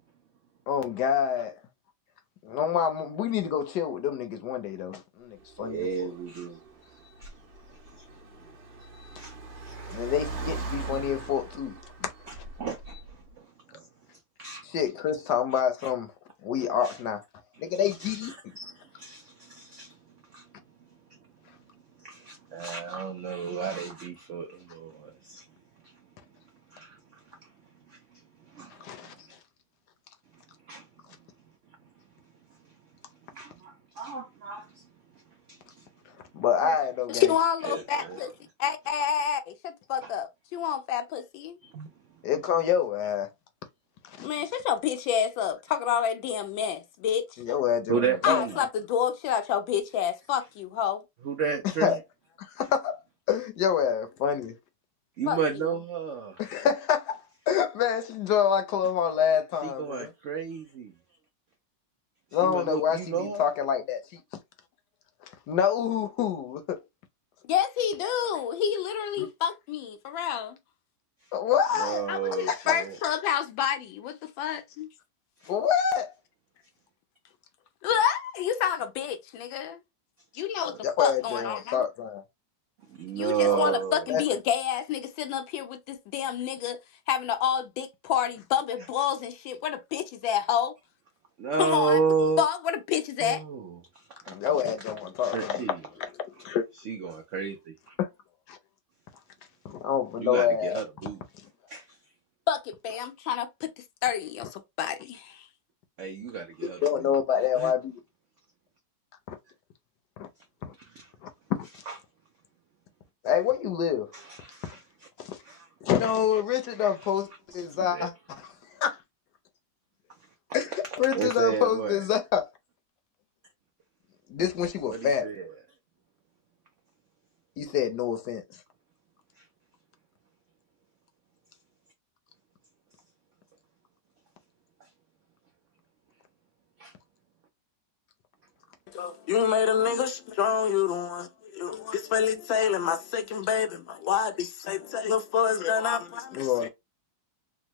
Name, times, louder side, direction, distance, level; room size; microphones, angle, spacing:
voice 1, 0.7-1.5 2.4-5.9 9.9-12.1 14.6-16.1 16.4-17.2 17.6-18.3 28.8-29.1 36.3-37.3 42.2-43.3 44.2-44.3 47.4-48.4 51.8-52.0 52.6-53.0 53.3-54.6 56.4-57.2 57.5-60.1 62.3-64.2 65.5-66.8 69.2-69.3 71.3-72.0 72.5-72.8 75.5-76.1 80.8-82.2 83.5-83.7 84.1-84.2 94.3-95.6 96.4-96.6 98.0-98.1 98.5-98.6 99.6-100.8 106.8-107.9 109.3-109.4 110.2-110.3 110.6-110.7 111.2-111.3 111.6-111.7 113.2-114.1 115.2-115.4 115.8-118.1 118.8-119.0 120.5-120.7 121.0-122.5 124.3-125.3 127.6-128.4 146.3-146.7, left 8 dB, 70° left, 1.1 m, -27 dB
Car, 5.3-13.3, right 3 dB, 55° right, 1.3 m, -40 dB
voice 2, 5.6-6.6 6.9-7.3 7.7-8.5 8.8-10.1 12.3-13.9 14.4-14.6 15.8-15.9 16.8-17.0 18.0-20.0 20.3-20.5 22.0-25.4 25.8-25.9 26.7-27.5 27.9-28.2 28.5-29.1 30.7-30.9 33.2-34.9 35.5-35.9 36.6-36.8 37.6-38.2 40.0-40.1 41.6-41.9 47.9-48.6 51.2-52.0 55.2-56.5 59.6-60.9 62.3-63.4 71.8-73.0 74.5-74.6 75.4-75.5 82.9-84.1 91.4-92.4 93.2-94.3 95.2-95.8 96.8-97.9 100.2-101.2 101.7-102.0 106.0-107.1 107.5-107.7 110.8-111.1 111.9-112.0 114.1-115.7 117.0-117.1 117.8-118.1 121.1-122.1 124.9-125.5 129.4-129.5 134.8-134.9 136.8-136.9, right 6 dB, 80° right, 0.6 m, -33 dB
voice 3, 37.1-38.3 38.6-41.6 44.2-47.2 48.2-51.0 55.3-55.4 67.5-70.6 72.1-74.9 77.8-79.8 80.3-81.8 83.1-86.8 87.1-90.7 91.6-92.0 92.4-93.4 102.5-103.7 104.0-105.4 138.9-146.7, left 8 dB, 85° left, 1.4 m, -28 dB
3.6 x 2.1 x 2.9 m
omnidirectional pair, 2.0 m